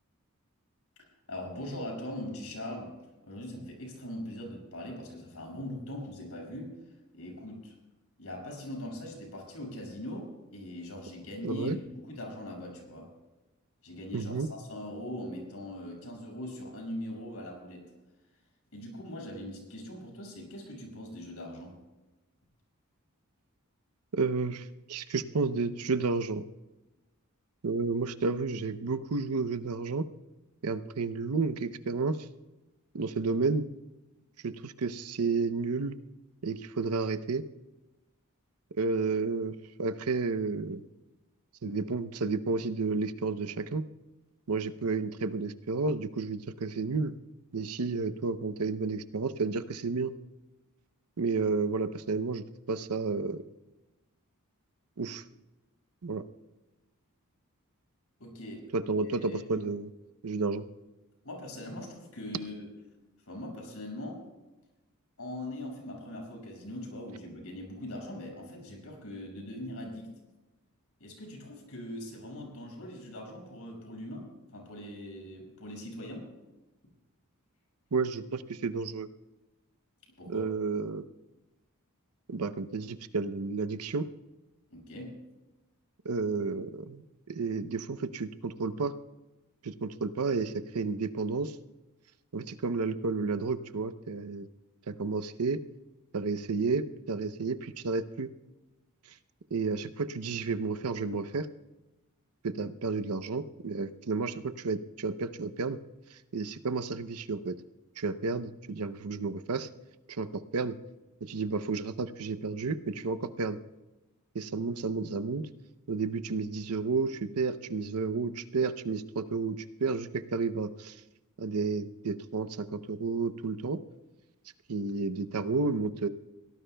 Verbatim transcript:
Alors bonjour à toi mon petit Charles. Aujourd'hui ça me fait extrêmement plaisir de te parler parce que ça fait un bon bout de temps qu'on ne s'est pas vu. Et écoute, il n'y a pas si longtemps que ça, j'étais parti au casino et genre j'ai Ah gagné ouais? beaucoup d'argent là-bas, tu vois. J'ai gagné genre Mhm. cinq cents euros en mettant euh, quinze euros sur un numéro à la roulette. Et du coup, moi j'avais une petite question pour toi, c'est qu'est-ce que tu penses des jeux d'argent? Euh, qu'est-ce que je pense des jeux d'argent? Euh, moi, je t'avoue, j'ai beaucoup joué aux jeux d'argent et après une longue expérience dans ce domaine, je trouve que c'est nul et qu'il faudrait arrêter. Euh, après, euh, ça dépend, ça dépend aussi de l'expérience de chacun. Moi, j'ai pas eu une très bonne expérience, du coup, je vais dire que c'est nul. Mais si euh, toi, quand tu as une bonne expérience, tu vas dire que c'est bien. Mais euh, voilà, personnellement, je trouve pas ça euh, ouf. Voilà. Ok, Toi, t'en, toi, t'en penses quoi de, des jeux d'argent? moi personnellement je trouve que... Enfin moi personnellement, en ayant fait ma première fois au casino, tu vois, où j'ai gagné beaucoup d'argent, ben, en fait j'ai peur que de devenir addict. Est-ce que tu trouves que c'est vraiment dangereux les jeux d'argent pour, euh, pour l'humain, enfin pour les, pour les citoyens? Ouais, je pense que c'est dangereux. Pourquoi? Euh, bah, comme tu as dit, parce qu'il y a l'addiction. Ok. Euh, et des fois, en fait, tu te contrôles pas. Tu te contrôles pas et ça crée une dépendance. En fait, c'est comme l'alcool ou la drogue, tu vois. Tu as commencé, tu as réessayé, tu as réessayé, puis tu t'arrêtes plus. Et à chaque fois, tu dis, je vais me refaire, je vais me refaire. Que tu as perdu de l'argent. Mais euh, finalement, à chaque fois, tu vas, être- tu vas perdre, tu vas perdre. Et c'est comme un cercle vicieux, en fait. Tu vas perdre, tu dis, il faut que je me refasse. Tu vas encore perdre. Et tu dis, bah, faut que je rattrape ce que j'ai perdu, mais tu vas encore perdre. Et ça monte, ça monte, ça monte. Au début, tu mises dix euros, tu perds, tu mises vingt euros, tu perds, tu mises trente euros, tu perds, jusqu'à que tu arrives à, à des, des trente, cinquante euros tout le temps. Ce qui est des tarots montent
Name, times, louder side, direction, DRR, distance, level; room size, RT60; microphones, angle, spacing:
voice 1, 1.0-2.9 3.2-6.7 7.1-7.7 8.2-13.1 13.8-17.9 18.7-21.8 58.2-58.7 59.0-59.7 61.2-62.7 63.3-64.2 65.2-70.1 71.0-76.3 80.2-80.5 84.7-85.2, left 1 dB, 75° left, 0 dB, 6.0 m, -41 dB
voice 2, 11.4-11.8 14.1-14.5 24.1-26.4 27.6-30.1 30.6-32.3 32.9-33.7 34.4-36.0 36.4-37.4 38.8-40.8 41.6-43.8 44.5-47.1 47.5-50.1 51.2-53.4 55.0-55.2 56.0-56.2 58.7-59.9 60.2-60.7 77.9-79.1 80.3-81.1 82.3-84.1 86.0-88.9 89.6-91.6 92.3-94.5 94.9-95.6 96.1-98.3 99.5-101.5 102.4-105.8 106.1-107.6 108.0-109.7 110.1-110.8 111.2-113.6 114.3-115.5 115.9-121.0 121.4-123.8 124.7-126.1, right 4 dB, 90° right, 12 dB, 0.7 m, -31 dB
23.0 x 17.5 x 2.3 m, 1.1 s
head